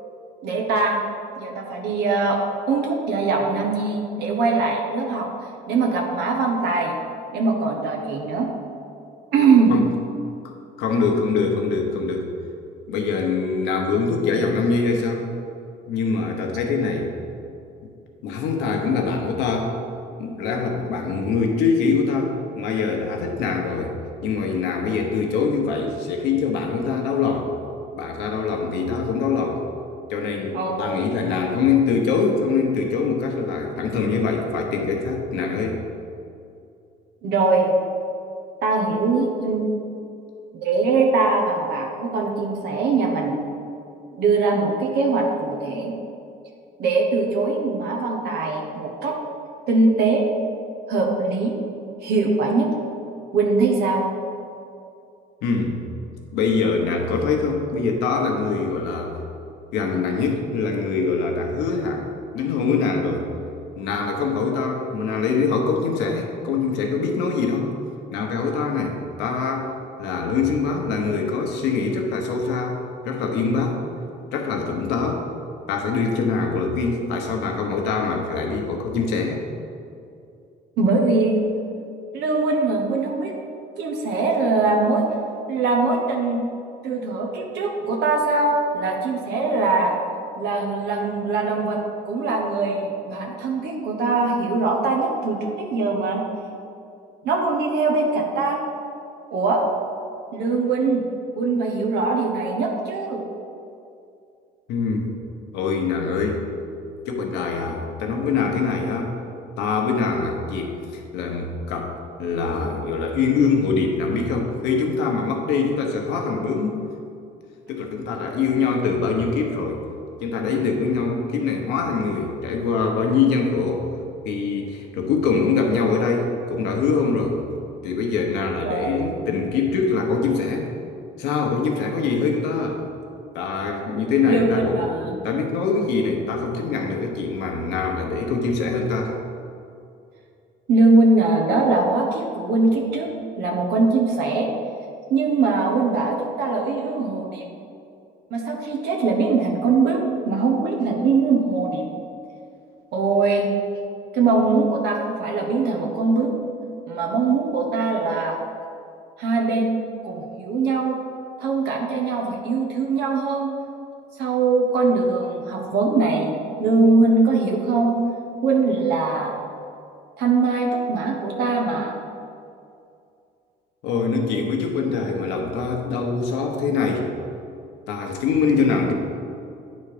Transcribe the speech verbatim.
Để ta, giờ ta phải đi ờ, uống thuốc dạ dọng làm gì để quay lại lớp học để mà gặp Mã Văn Tài để mà còn trò chuyện nữa. Không, không được, không được, không được, không được. Bây giờ nào vừa uống thuốc giải dòng Nam Nhi hay sao? Nhưng mà ta thấy thế này, Mã Văn Tài cũng là bạn của ta, là là bạn, một người tri kỷ của ta, mà giờ đã thích nàng rồi. Nhưng mà nàng bây giờ từ chối như vậy sẽ khiến cho bạn của ta đau lòng. Bạn ta đau lòng thì ta cũng đau lòng. Cho nên Ồ, ta nghĩ là nàng không nên từ chối, không nên từ chối một cách là thẳng thừng như vậy, phải tìm cách khác nàng ơi. rồi, ta hiểu ý Trinh. Để ta bàn bạc với con chim sẻ nhà mình đưa ra một cái kế hoạch cụ thể để từ chối Mã Văn Tài một cách tinh tế, hợp lý, hiệu quả nhất. Huynh thấy sao? Ừ. Bây giờ nàng có thấy không? Bây giờ ta là người gọi là gần nàng nhất, là người gọi là đã hứa hẹn đến hôn với nàng rồi. Nàng là không hỏi ta, mà nàng lấy để hỏi con chim sẻ. Con chim sẻ có biết nói gì đâu. Nàng phải hỏi ta này, ta là Lương Xứng Bác, là người có suy nghĩ rất là sâu xa, rất là uyên bác, rất là tỉnh táo. Ta phải đưa cho nàng một lời khuyên. Tại sao nàng không hỏi ta mà phải đi hỏi con chim sẻ? Bởi vì Lưu huynh mà huynh không biết chim sẻ là mối là mối tình từ thuở kiếp trước của ta sao? Là chim sẻ là là là là động vật, cũng là người bạn thân thiết của ta, hiểu rõ ta nhất từ trước đến giờ mà. Nó luôn đi theo bên cạnh ta. Ủa, Lưu huynh, huynh phải hiểu rõ điều này nhất chứ. Ừ. Ôi nàng ơi, chúc Bạch Đài à, ta nói với nàng thế này á, ta với nàng là gì, là một cặp là gọi là uyên ương hội điệp, nàng biết không? Khi chúng ta mà mất đi, chúng ta sẽ hóa thành bướm, tức là chúng ta đã yêu nhau từ bao nhiêu kiếp rồi, chúng ta đã được với nhau, kiếp này hóa thành người, trải qua bao nhiêu gian khổ, thì rồi cuối cùng cũng gặp nhau ở đây, cũng đã hứa hôn rồi. Thì bây giờ nàng lại để tình kiếp trước là con chim sẻ. Sao con chim sẻ có gì hơn ta? Ta như thế này, ta, ta biết nói cái gì này, ta không chấp nhận được cái chuyện mà nào là để con chim sẻ hơn ta. Lương huynh à, đó là hóa kiếp của huynh kiếp trước là một con chim sẻ, nhưng mà huynh bảo chúng ta là uyên ương hồ điệp, mà sau khi chết lại biến thành con bướm mà không biết là uyên ương hồ điệp. Ôi, cái mong muốn của ta không phải là biến thành một con bướm, mà mong muốn của ta là hai bên cùng hiểu nhau, thông cảm cho nhau và yêu thương nhau hơn. Sau con đường học vấn này, Lương huynh có hiểu không? Huynh là thanh mai trúc mã của ta mà. Ôi, nói chuyện với chút vấn đề mà lòng ta đau xót thế này, ta sẽ chứng minh cho nàng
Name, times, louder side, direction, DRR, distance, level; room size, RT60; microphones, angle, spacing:
voice 1, 0.4-1.0 1.4-2.4 2.7-5.3 5.7-7.0 7.3-8.5 9.3-9.7 30.5-31.0 37.2-37.7 38.6-39.7 40.5-43.4 44.2-46.0 46.8-49.2 49.7-50.2 50.9-51.6 52.0-52.7 53.3-54.1 80.8-81.5 82.1-83.3 83.8-85.0 85.5-86.4 86.8-89.9 90.4-91.8 92.1-96.2 97.2-98.6 99.3-99.6 100.3-101.0 101.4-103.2 128.6-129.0 134.3-135.2 140.7-143.1 143.4-144.5 145.1-147.4 148.3-151.9 152.9-153.5 154.1-156.3 156.9-158.4 159.2-161.0 161.4-163.5 164.2-166.3 166.6-168.0 168.4-169.3 170.2-171.9, right 3 dB, 75° right, 0 dB, 1.1 m, -21 dB
voice 2, 10.8-12.3 12.9-15.3 15.9-17.1 18.2-19.7 20.2-23.9 24.2-27.5 28.0-29.6 30.1-35.8 55.4-55.8 56.3-59.2 59.7-63.2 63.8-67.7 68.1-69.7 70.0-73.8 74.3-75.2 75.7-79.4 104.7-105.1 105.5-106.4 107.1-109.1 109.6-111.9 112.2-116.8 117.7-119.8 120.2-123.9 124.2-127.4 127.8-130.7 131.2-132.8 133.3-134.8 135.2-139.2 173.8-177.1 177.9-178.9, left 5 dB, 90° left, 2 dB, 1.1 m, -23 dB
9.6 x 4.1 x 5.0 m, 2.5 s
cardioid pair, 110°, 17 cm